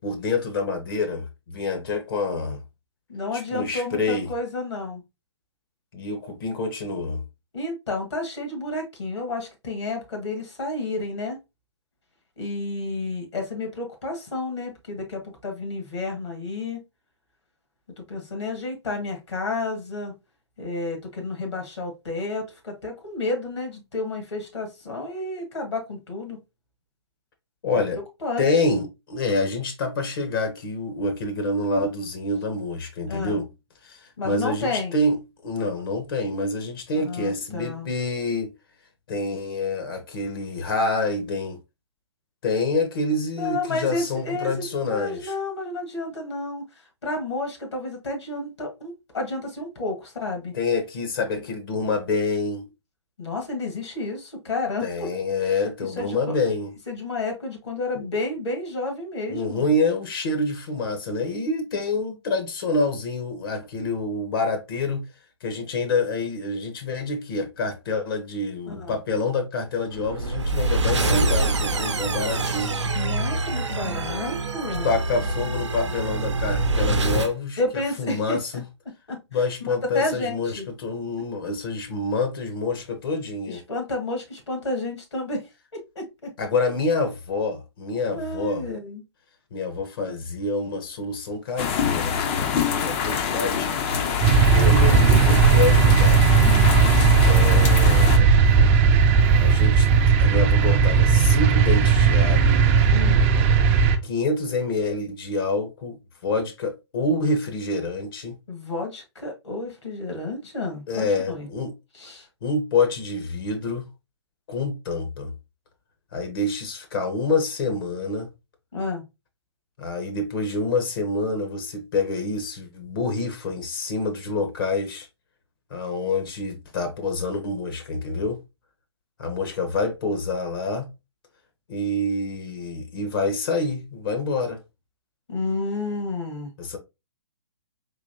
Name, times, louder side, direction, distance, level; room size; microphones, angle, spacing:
voice 1, 0.0-2.6 3.3-4.3 5.9-7.2 27.6-28.0 28.4-33.5 33.8-38.5 39.1-41.6 42.4-45.3 50.5-52.7 54.8-56.7 58.0-58.1 59.3-65.1 65.4-72.8 74.8-77.6 78.0-78.6 79.3-83.6 86.4-88.6 89.5-92.2 92.4-94.0 94.5-96.3 97.2-98.4 99.3-99.9 100.2-102.6 104.0-108.3 110.9-111.7 112.4-113.9 114.5-115.3 116.1-118.3 119.8-125.1 125.7-128.4 129.2-130.9 131.7-134.6 136.6-136.8, left 3 dB, 50° left, 0.9 m, -27 dB
voice 2, 3.1-5.0 7.5-11.4 12.4-16.8 18.0-20.1 20.6-26.4 27.9-28.6 33.1-33.4 34.2-35.0 36.9-37.9 43.4-50.5 51.3-51.4 53.2-55.1 55.8-56.3 56.9-59.6 68.7-69.0 72.9-74.9 77.6-78.4 79.1-80.7 83.5-85.4 85.7-86.3 88.1-89.0 96.4-96.8 102.9-103.3 108.5-111.5 111.9-112.3 118.7-119.0 135.3-136.5, left 2 dB, 75° left, 1.8 m, -31 dB
sound 1, 69.9-77.3, right 2 dB, 85° right, 0.6 m, -25 dB
sound 2, 91.6-98.2, left 7 dB, 30° left, 0.5 m, -25 dB
sound 3, 94.2-104.0, right 5 dB, 30° right, 0.5 m, -16 dB
3.9 x 3.0 x 2.7 m
hypercardioid pair, 135°, 15 cm